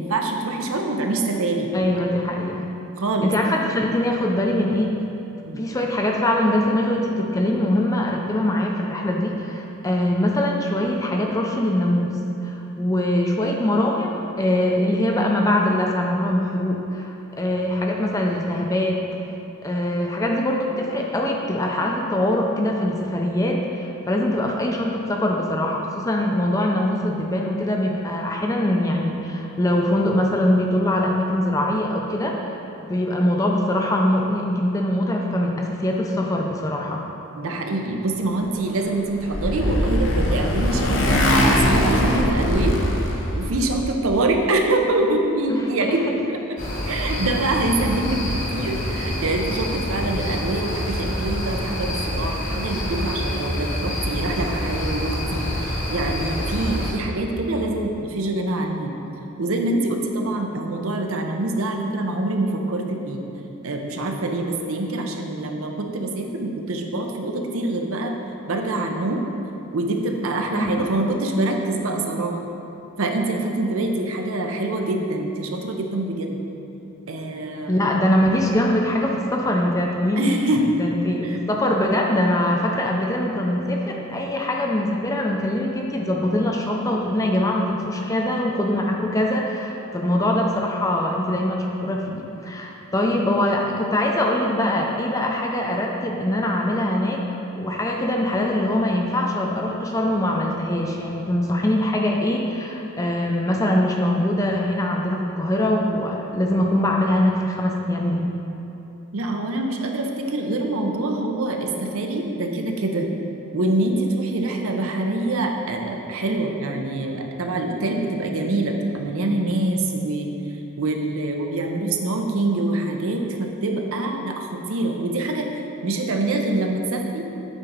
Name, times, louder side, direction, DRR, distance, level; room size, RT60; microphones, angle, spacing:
voice 1, 0.0-1.7 3.0-3.3 5.5-5.6 37.4-42.8 43.3-46.6 46.8-48.2 48.5-58.9 59.4-63.2 63.6-68.1 68.4-69.2 69.7-72.4 73.0-76.4 77.1-77.9 80.2-80.7 81.2-81.4 109.1-113.1 113.5-120.3 120.8-125.5 125.8-127.2, right 2 dB, 75° right, 3 dB, 0.6 m, -25 dB
voice 2, 1.7-2.7 3.2-5.0 5.6-12.1 12.4-19.0 19.6-32.4 32.9-37.0 45.5-46.2 70.5-70.9 77.7-80.3 80.8-97.2 97.5-108.3, left 1 dB, 15° left, 0 dB, 0.4 m, -22 dB
Motorcycle, 38.8-43.8, left 1 dB, 60° left, 0.7 m, -21 dB
sound 1, 46.6-56.9, equal, 35° left, 1.1 m, -27 dB
7.6 x 3.8 x 4.7 m, 2.9 s
head